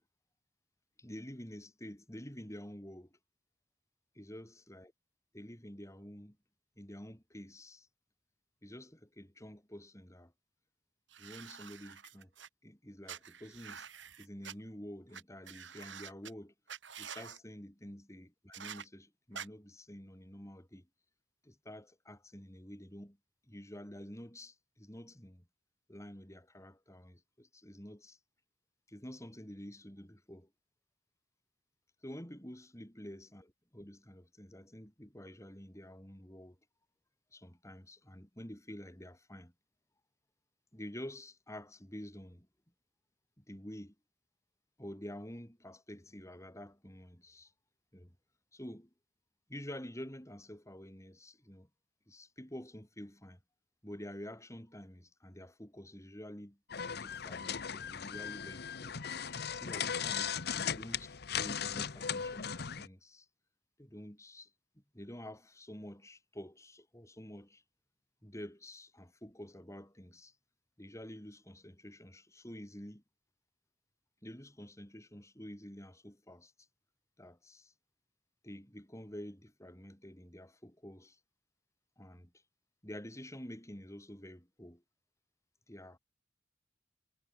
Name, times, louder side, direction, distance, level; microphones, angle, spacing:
voice 1, 1.0-3.2 4.2-4.9 5.3-6.4 6.8-7.9 8.6-10.3 11.2-12.3 12.6-13.9 14.2-16.5 17.0-20.9 21.4-23.2 23.5-25.4 25.9-28.2 28.9-30.5 32.0-36.6 37.3-39.5 40.7-42.5 43.4-43.9 44.8-47.5 47.9-48.1 48.5-48.9 49.5-51.7 52.1-53.4 53.8-56.6 57.0-59.0 59.3-63.3 63.8-64.5 64.8-67.6 68.2-70.3 70.8-73.0 74.2-76.5 77.2-77.7 78.4-81.2 82.0-82.3 82.8-84.8 85.7-86.0, equal, 15° left, 7.2 m, -49 dB
sound 1, 11.1-12.5 13.1-14.5 15.1-15.2 15.5-16.3 16.7-17.4 18.5-18.8 19.3-19.5, right 7 dB, 70° right, 5.8 m, -47 dB
sound 2, 56.7-62.9, left 7 dB, 60° left, 1.0 m, -38 dB
head